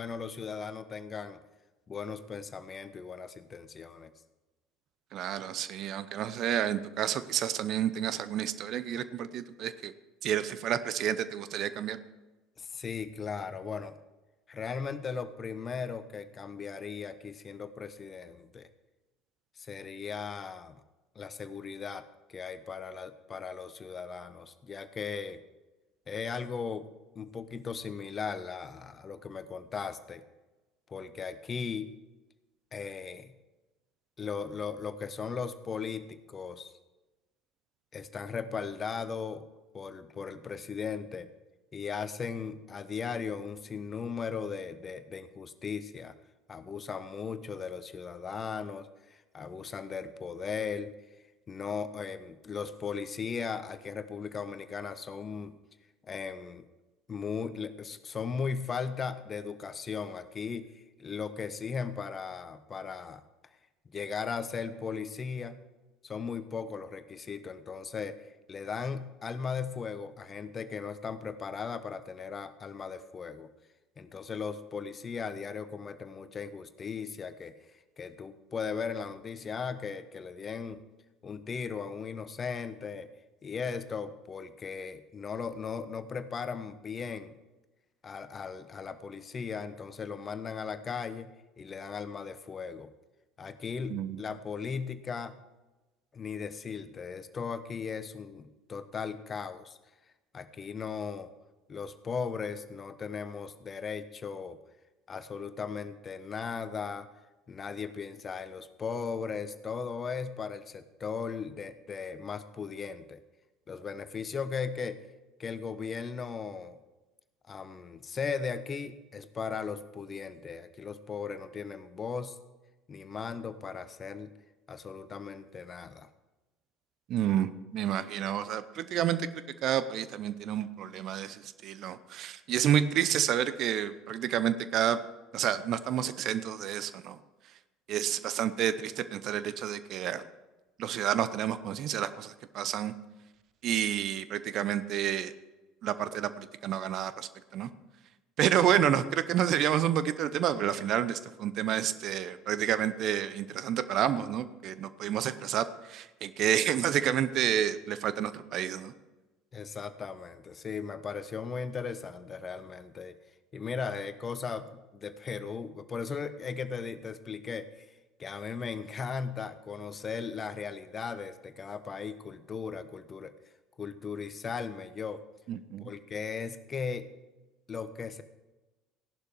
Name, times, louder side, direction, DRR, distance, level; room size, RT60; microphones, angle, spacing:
voice 1, 0.0-1.4 1.9-4.1 12.6-13.9 14.5-18.7 19.6-20.8 21.1-25.4 26.1-26.9 27.1-30.2 30.9-31.9 32.7-33.3 34.2-36.7 37.9-39.5 39.7-41.3 41.7-46.1 46.5-50.9 51.5-55.6 56.0-56.7 57.1-63.2 63.8-65.6 66.0-73.5 74.0-77.6 78.0-80.8 81.2-83.1 83.4-87.3 88.0-92.9 93.4-95.4 96.1-99.8 100.3-101.3 101.7-104.6 105.1-107.1 107.5-113.2 113.7-115.0 115.4-116.8 117.5-122.4 122.9-124.3 124.7-126.1 159.5-163.2 163.5-167.9 168.2-173.3 173.8-175.2 175.8-177.1 177.7-178.2, left 6 dB, 35° left, 12 dB, 1.1 m, -37 dB
voice 2, 5.1-9.9 10.2-12.0 93.9-94.2 127.1-129.3 129.6-135.0 135.3-137.2 137.9-140.2 140.8-142.9 143.6-145.3 145.8-147.7 148.4-158.9 175.5-175.9, right 10 dB, 50° right, 14 dB, 0.8 m, -29 dB
16.0 x 11.5 x 4.8 m, 1.1 s
figure-of-eight pair, 65°, 0 cm